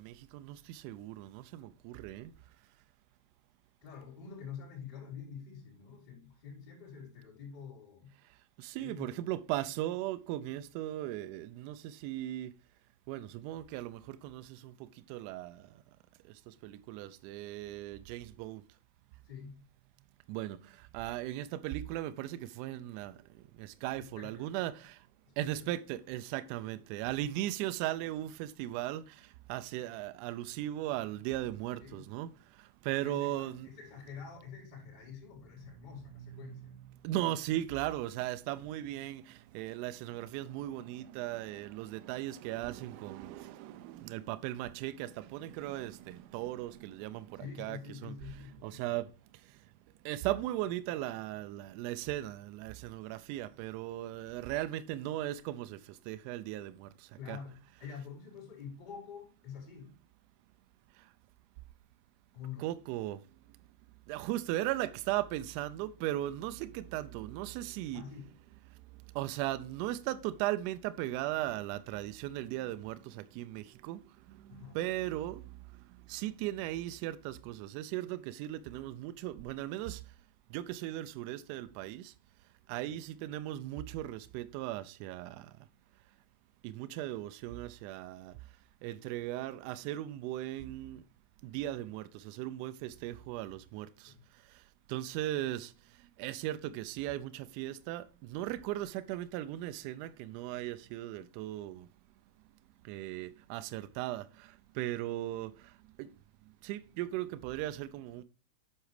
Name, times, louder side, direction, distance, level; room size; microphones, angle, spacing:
voice 1, 0.0-2.3 8.6-12.5 13.1-14.7 15.1-15.5 16.6-18.6 20.3-20.6 20.9-23.1 23.6-24.9 25.4-29.0 29.5-32.3 32.8-33.7 36.2-36.7 37.0-39.2 39.5-48.2 48.6-49.1 50.0-55.8 56.1-56.9 57.3-57.4 62.6-63.2 64.1-68.0 69.1-74.0 74.7-75.4 76.1-80.0 80.5-82.0 82.7-85.4 86.6-88.3 88.8-91.0 91.4-93.9 94.9-95.7 96.2-98.1 98.3-101.8 102.9-104.2 104.8-105.5 106.0-106.1 106.6-108.2, right 14 dB, 50° right, 0.5 m, -37 dB
voice 2, 3.8-8.1 8.8-9.2 19.2-19.6 24.0-24.5 25.4-25.7 26.6-26.7 31.8-32.0 33.0-36.8 47.3-49.0 57.1-60.0 62.3-62.7 67.9-68.3 74.5-74.8 82.8-83.0 94.0-94.2, left 6 dB, 60° left, 4.3 m, -47 dB
9.5 x 6.2 x 3.3 m
hypercardioid pair, 95°, 0 cm